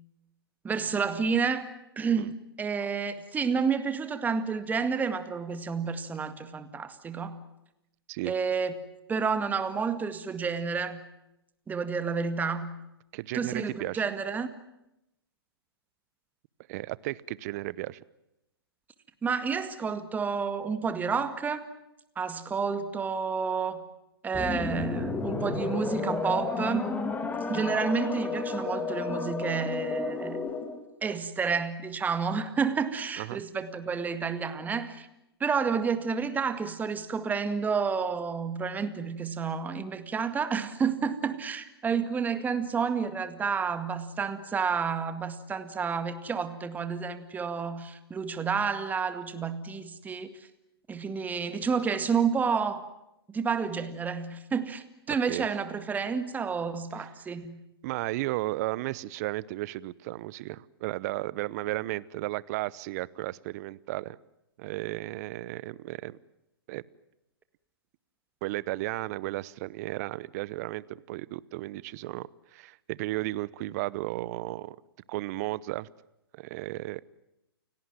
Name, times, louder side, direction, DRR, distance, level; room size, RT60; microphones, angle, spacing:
voice 1, 0.6-1.7 2.0-7.4 8.3-8.7 9.1-11.0 11.7-12.8 13.3-14.5 19.2-21.7 22.2-23.8 24.2-27.0 27.5-30.5 31.0-35.1 35.4-50.3 50.9-52.9 53.3-57.6, right 5 dB, 10° right, 11 dB, 2.0 m, -30 dB
voice 2, 13.1-14.0 16.7-18.0 33.2-33.4 55.3-55.5 57.0-57.1 57.8-64.2 64.6-66.2 66.7-66.8 68.4-74.8 75.1-75.9 76.3-77.0, right 18 dB, 40° right, 22 dB, 0.9 m, -34 dB
sound 1, 24.3-30.8, left 4 dB, 10° left, 2.8 m, -32 dB
29.5 x 17.5 x 9.1 m, 0.87 s
hypercardioid pair, 125°, 13 cm